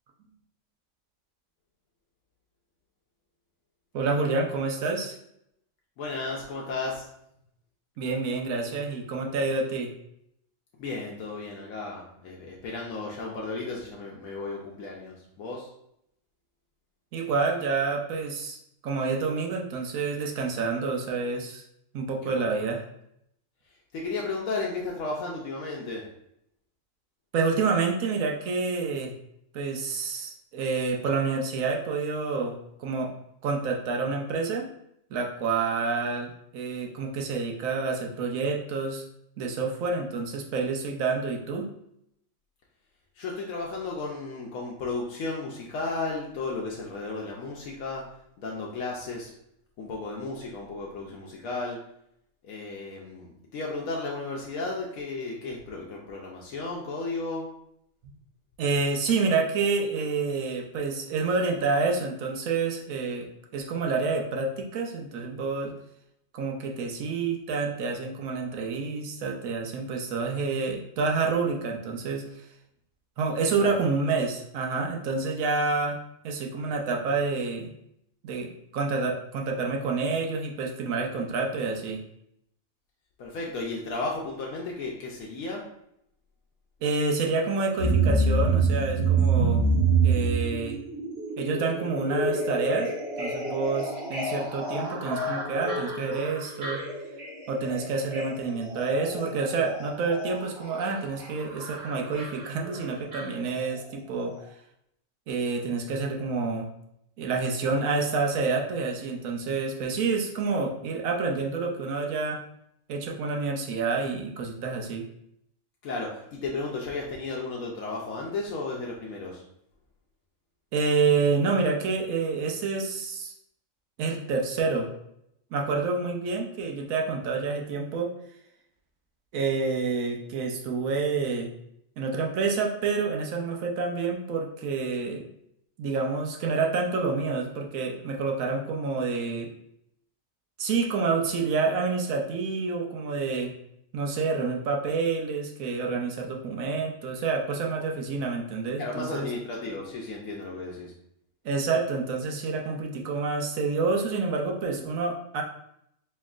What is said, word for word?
Hola Julián, ¿cómo estás? Buenas, ¿cómo estás? Bien, bien, gracias. ¿Y cómo te ha ido a ti? Bien, todo bien acá. eh, esperando ya un par de horitas y ya me, me voy a un cumpleaños. ¿Vos? Igual, ya pues como hoy es domingo, entonces descansando, ¿sabes? Un Qué poco de la bueno. vida. Te quería preguntar en qué estás trabajando últimamente. Pues últimamente, mira que pues eh, por la universidad he podido como contactar a una empresa, la cual eh, como que se dedica a hacer proyectos de software, entonces pues ahí le estoy dando. ¿Y tú? Yo estoy trabajando con, con producción musical, todo lo que es alrededor de la música, dando clases, un poco de música, un poco de producción musical. Em, te iba a preguntar, ¿la universidad qué, qué es? Pro- ¿Programación? ¿Código? Eh, sí, mira que eh, pues es muy orientada a eso, entonces eh, es como el área de prácticas, entonces vos como que te citan, te hacen como la entrevista, te hacen pues toda, ese- toda esa rúbrica, entonces oh, eso dura como Claro. un mes, ajá, entonces ya estoy como en la etapa de, de contratar- contactarme con ellos y pues firmar el contrato y así. Perfecto. ¿Y el trabajo puntualmente qué, qué sería? Eh, sería como de codificación, o sea, es como eh, ellos dan como unas tareas, entonces vos en cierto tiempo tenés como que, ah, tenés que hacer esto, o tenés que hacerle mantenimiento a eso, porque, o sea, no todo el tiempo es como, ah, tenés que estar como ahí codificando, sino que también es tipo, eh, tenés que hacer como eh, la gestión a esta base de datos y así, entonces, pues sí, es como ir aprendiendo lo que uno haya hecho con la universidad y cositas así. Claro. Y te pregunto, ¿ya habías tenido algún otro trabajo antes o es de los primeros? Eh, no, mira que eh, ese es el tercero. Me acuerdo muy bien que yo te había contado ya hace tiempo eh, que estuve en otra empresa, pero en esa no me fue tan bien porque, digamos, que no era tanto lo mío, es porque me colocaron como de, sí, como de auxiliar administrativo, como de, no sé, reunir papeles, que organizar documentos, o sea, cosas más de oficina, ¿me entendés? Claro, más Entonces... administrativo, sí, sí, entiendo lo que decís. Exacto, entonces sí era como un poquitico más tedioso, sin embargo, pues uno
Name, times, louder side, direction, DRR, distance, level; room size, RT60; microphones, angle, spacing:
voice 1, 3.9-5.2 8.0-9.9 17.1-18.6 18.8-21.6 21.9-22.8 27.3-29.1 29.5-32.5 32.8-33.1 33.4-34.7 35.1-39.0 39.4-41.7 58.0-58.1 58.6-63.3 63.5-65.7 66.3-72.2 73.2-76.0 76.2-77.7 78.2-82.0 86.8-89.6 90.0-90.8 91.4-92.9 93.2-96.8 97.5-104.3 105.3-106.7 107.2-112.4 112.9-115.0 120.7-123.3 124.0-124.9 125.5-128.1 129.3-131.5 132.0-135.2 135.8-139.5 140.6-143.5 143.9-149.3 151.4-155.4, right 4 dB, 80° right, 1 dB, 1.1 m, -28 dB
voice 2, 6.0-7.1 10.8-15.7 22.2-22.5 23.9-26.0 43.2-48.0 48.4-49.3 49.8-51.8 52.4-57.5 73.6-73.7 83.2-85.7 115.8-119.4 148.8-150.9, left 3 dB, 85° left, -2 dB, 1.0 m, -34 dB
sound 1, 87.8-103.9 104.2-104.3, right 3 dB, 55° right, 1.1 m, -28 dB
4.3 x 2.9 x 2.4 m, 0.75 s
omnidirectional pair, 1.4 m